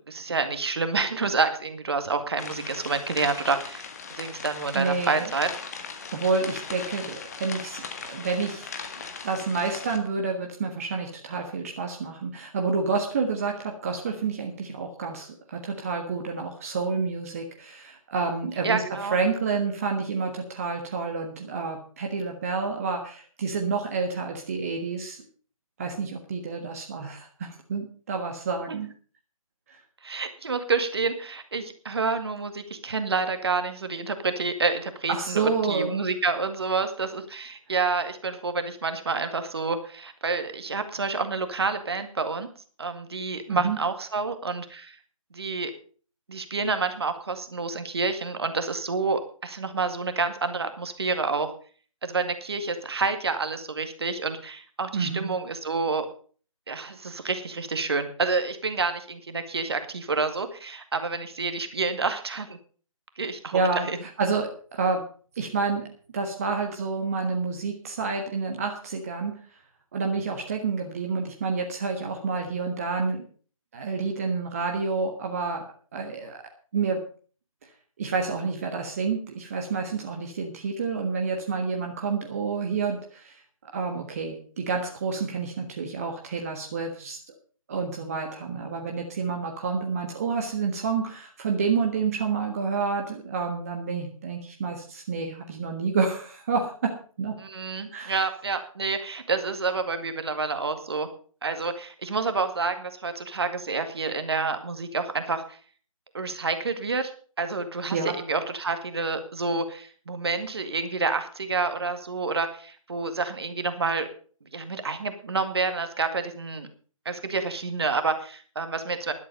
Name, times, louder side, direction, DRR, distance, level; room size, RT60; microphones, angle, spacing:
voice 1, 0.1-3.9 4.2-5.5 18.6-19.2 30.0-42.5 42.8-45.0 45.3-45.7 46.3-51.5 52.0-56.1 56.7-62.6 63.2-63.6 63.9-64.0 97.4-101.1 101.4-105.6 106.1-107.1 107.4-108.0 108.3-114.1 114.5-116.7 117.1-119.1, right 4 dB, 45° right, 9 dB, 2.0 m, -28 dB
sound 1, 2.4-10.0, left 5 dB, 30° left, 1.6 m, -39 dB
voice 2, 4.7-5.2 6.1-8.7 9.2-18.8 19.1-25.2 25.8-28.9 29.7-29.8 35.1-36.0 43.5-43.8 54.9-55.3 63.5-63.8 64.2-65.0 65.3-65.8 66.1-69.3 69.9-73.3 73.7-75.6 75.9-76.4 76.7-77.0 78.0-83.4 83.7-87.2 87.7-97.3 97.9-98.3 107.9-108.1, right 4 dB, 25° right, 2 dB, 1.4 m, -29 dB
12.5 x 11.5 x 5.4 m, 0.42 s
figure-of-eight pair, 155°, 18 cm